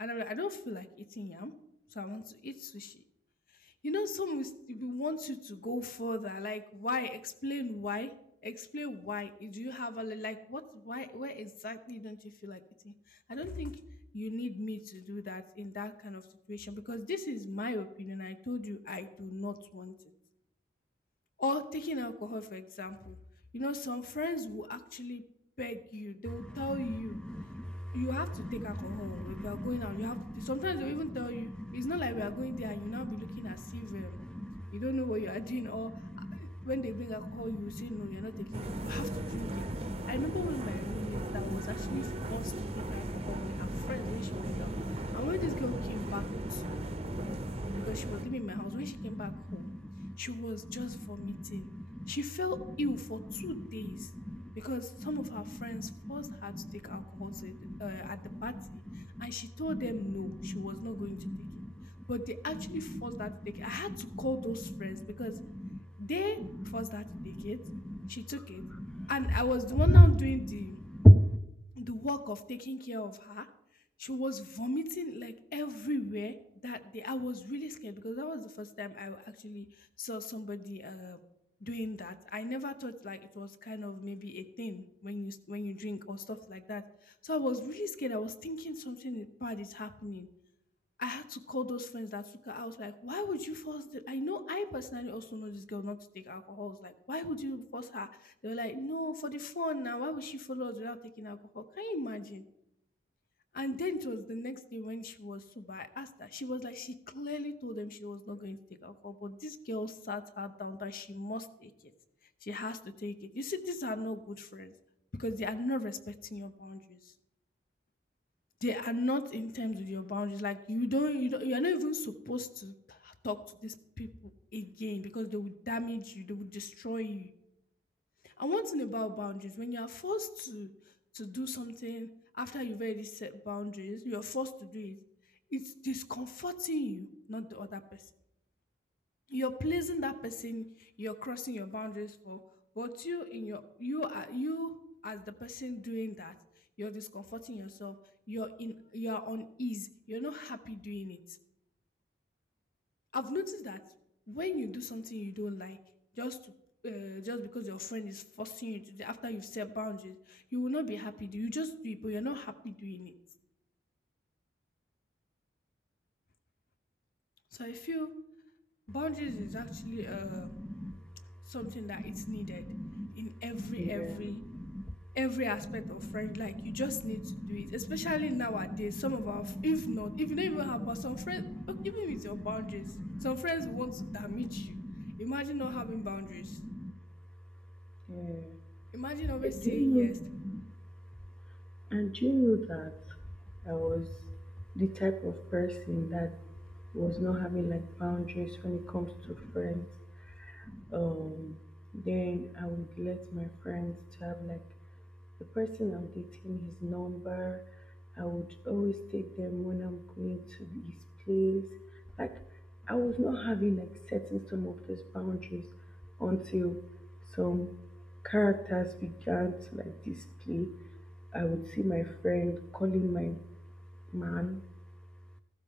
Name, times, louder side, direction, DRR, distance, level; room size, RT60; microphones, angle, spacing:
voice 1, 0.0-1.5 1.9-3.0 3.6-8.1 8.4-13.8 14.1-16.2 16.5-19.9 21.4-23.2 23.5-25.2 25.6-27.2 27.9-34.2 34.7-35.9 36.3-39.7 40.1-46.2 46.5-46.9 47.8-49.7 50.2-51.7 52.1-54.1 54.6-57.5 57.8-61.2 62.1-65.4 66.0-66.4 66.6-67.6 68.1-68.6 69.1-70.8 71.8-73.5 74.0-76.3 76.6-81.2 81.6-90.3 91.0-102.4 103.5-111.9 112.4-114.7 115.2-117.1 118.6-123.4 123.6-127.3 128.2-130.7 131.1-132.1 132.3-135.0 135.5-138.0 139.3-142.4 142.8-144.7 145.0-146.3 146.8-148.0 148.3-151.2 153.1-153.8 154.3-155.8 156.2-156.4 156.8-163.1 167.5-168.1 168.9-170.5 171.5-172.7 173.1-174.4 175.1-181.4 181.8-182.9 183.2-184.8 185.2-186.6 188.9-190.1, left 2 dB, 50° left, 10 dB, 0.8 m, -37 dB
voice 2, 26.3-30.6 30.8-31.9 32.1-34.8 35.2-36.7 37.2-40.1 40.6-45.2 45.6-47.9 48.2-50.2 50.6-52.1 53.4-53.5 53.8-54.6 55.0-55.3 55.7-59.3 59.7-62.0 62.5-65.8 66.4-68.1 68.6-69.1 69.8-70.1 70.4-71.3 169.3-171.0 171.6-173.1 173.5-174.9 175.6-178.2 178.5-179.7 180.2-183.3 183.6-185.2 185.7-186.9 188.1-188.6 189.3-190.7 191.4-191.6 191.9-201.6 201.9-204.7 205.4-211.7 211.9-215.9 216.2-223.5 224.1-224.7, equal, 5° left, 9 dB, 0.4 m, -34 dB
sound 1, 38.5-48.2, right 1 dB, 35° right, 0.7 m, -37 dB
14.5 x 12.5 x 3.6 m, 0.83 s
head